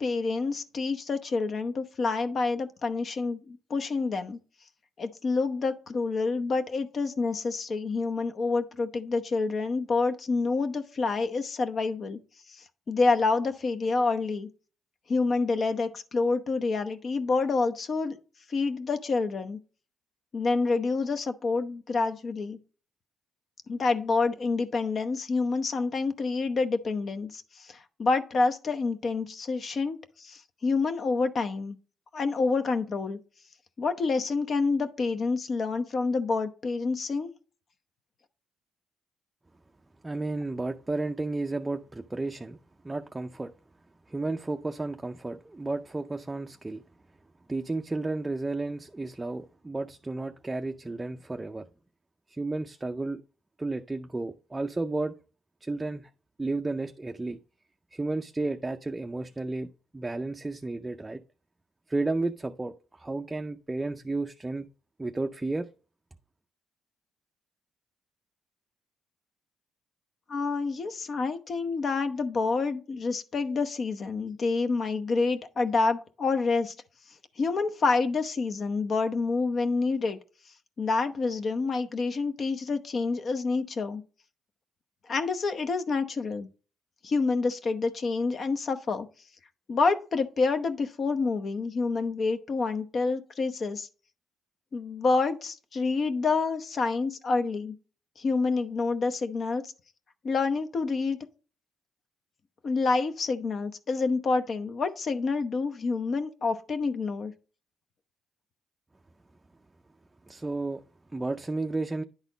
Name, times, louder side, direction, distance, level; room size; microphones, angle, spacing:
voice 1, 0.0-4.4 5.0-12.2 12.5-14.5 15.1-18.2 18.5-19.6 20.3-22.6 23.7-31.8 32.1-33.2 33.8-37.3 70.3-76.7 77.4-80.2 80.8-84.0 85.1-86.5 87.0-89.1 89.7-93.9 94.7-97.8 98.2-99.7 100.2-101.2 102.6-107.3, left 4 dB, 50° left, 0.8 m, -28 dB
voice 2, 40.0-42.6 42.8-43.5 44.1-46.8 47.5-51.6 52.3-53.2 53.6-55.1 55.6-56.1 56.4-57.4 57.9-59.7 59.9-61.2 61.9-64.7 65.0-65.7 110.3-110.8 111.1-112.0, right 2 dB, 15° right, 0.5 m, -32 dB
10.0 x 4.1 x 4.0 m
cardioid pair, 90°, 0 cm